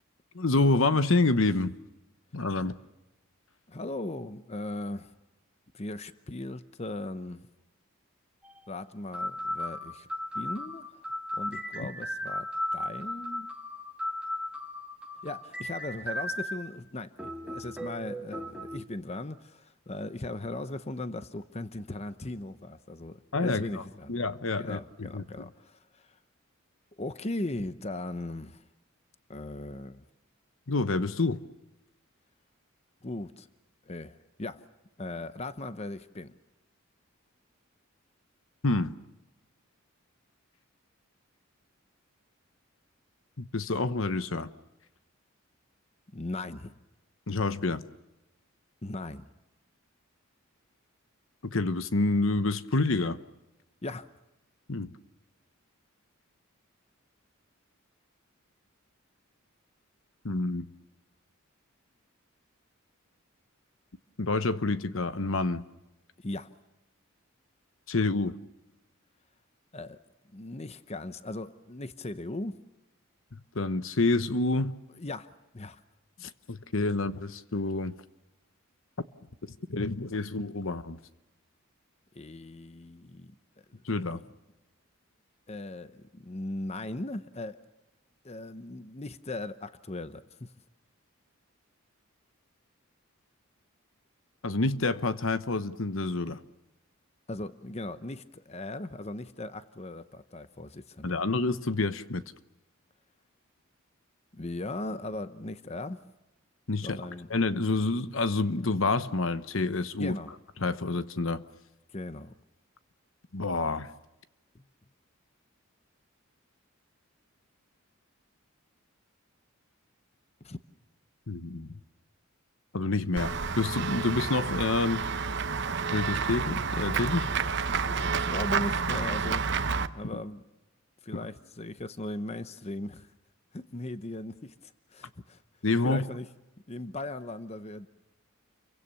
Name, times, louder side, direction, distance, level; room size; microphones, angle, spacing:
voice 1, 0.3-1.7 2.3-2.7 23.3-23.6 24.1-25.5 30.7-31.4 38.6-38.9 43.4-44.5 47.3-47.8 51.5-53.2 54.7-54.9 60.2-60.7 64.2-65.6 67.9-68.4 73.5-74.7 76.2-77.9 79.7-81.0 83.8-84.2 94.4-96.4 101.0-102.2 106.7-107.0 107.3-110.2 110.6-111.4 113.3-113.9 121.3-121.7 122.7-125.0 125.9-127.3 135.6-136.0, left 3 dB, 65° left, 1.0 m, -28 dB
voice 2, 3.7-5.1 5.7-7.5 8.7-10.1 10.3-11.1 11.3-13.5 15.2-24.2 24.6-26.2 27.0-28.6 29.3-30.0 33.0-33.5 33.9-34.6 35.0-36.3 46.1-46.8 48.8-49.3 53.8-54.1 66.2-66.5 69.7-70.0 70.3-72.6 75.0-75.8 82.1-83.3 83.7-83.8 84.1-84.3 85.5-87.6 88.2-90.5 97.3-101.2 104.3-106.0 106.8-107.3 110.0-110.3 111.9-112.3 114.5-114.6 120.4-120.6 127.7-129.5 129.9-130.4 131.0-133.1 133.5-135.4 135.8-136.3 136.7-137.9, left 2 dB, 30° left, 0.8 m, -38 dB
sound 1, 8.4-8.6 9.1-16.7 17.2-18.8, left 1 dB, 5° right, 1.5 m, -36 dB
Run / Walk footsteps / Bell, 123.2-129.9, right 5 dB, 55° right, 0.9 m, -30 dB
29.0 x 23.5 x 6.9 m
head